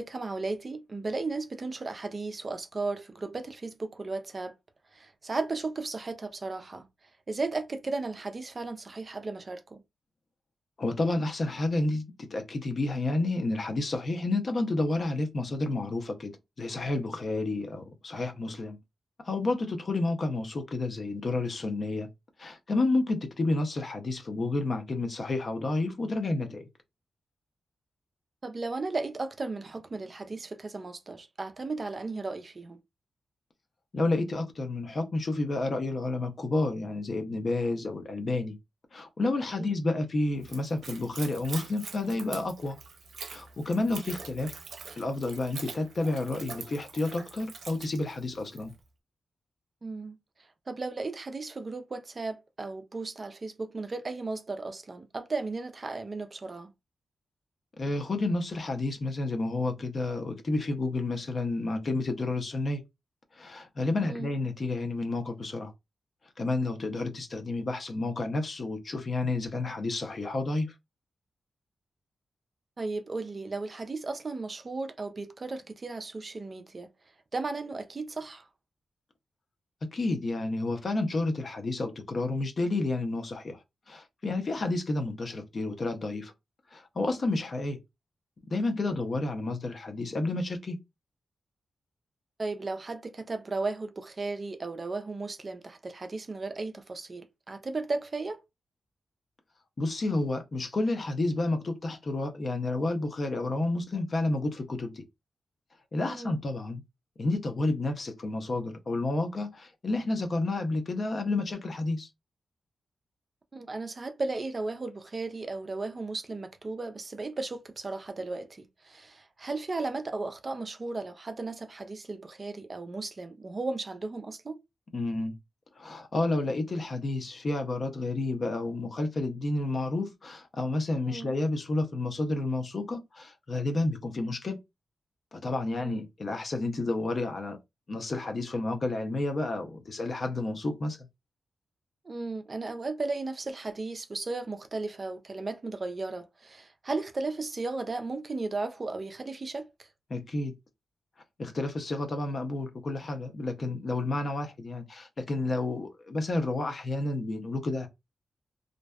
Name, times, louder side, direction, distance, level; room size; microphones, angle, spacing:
voice 1, 0.0-4.5 4.9-6.9 7.3-9.8 28.4-32.8 39.6-39.7 49.8-50.2 50.7-56.7 64.0-64.3 72.8-76.9 77.3-78.5 88.9-89.0 92.4-98.4 106.1-106.4 113.5-124.6 131.0-131.3 135.7-136.0 142.0-149.7, right 3 dB, 40° right, 0.4 m, -35 dB
voice 2, 10.8-16.3 16.6-18.8 19.2-22.1 22.4-26.6 33.9-38.6 38.9-42.8 43.3-44.5 45.0-48.7 57.8-62.8 63.4-65.7 66.4-70.7 79.8-83.6 83.9-86.3 86.7-87.8 88.5-90.8 99.8-105.0 105.9-106.8 107.2-112.1 124.9-125.4 125.8-134.6 135.3-137.6 137.9-141.1 150.1-150.5 151.4-157.9, left 2 dB, 45° left, 0.5 m, -30 dB
Splash splatter / Trickle dribble, 40.4-48.7, right 5 dB, 85° right, 0.5 m, -44 dB
2.5 x 2.1 x 2.2 m
wide cardioid pair, 95°, 0 cm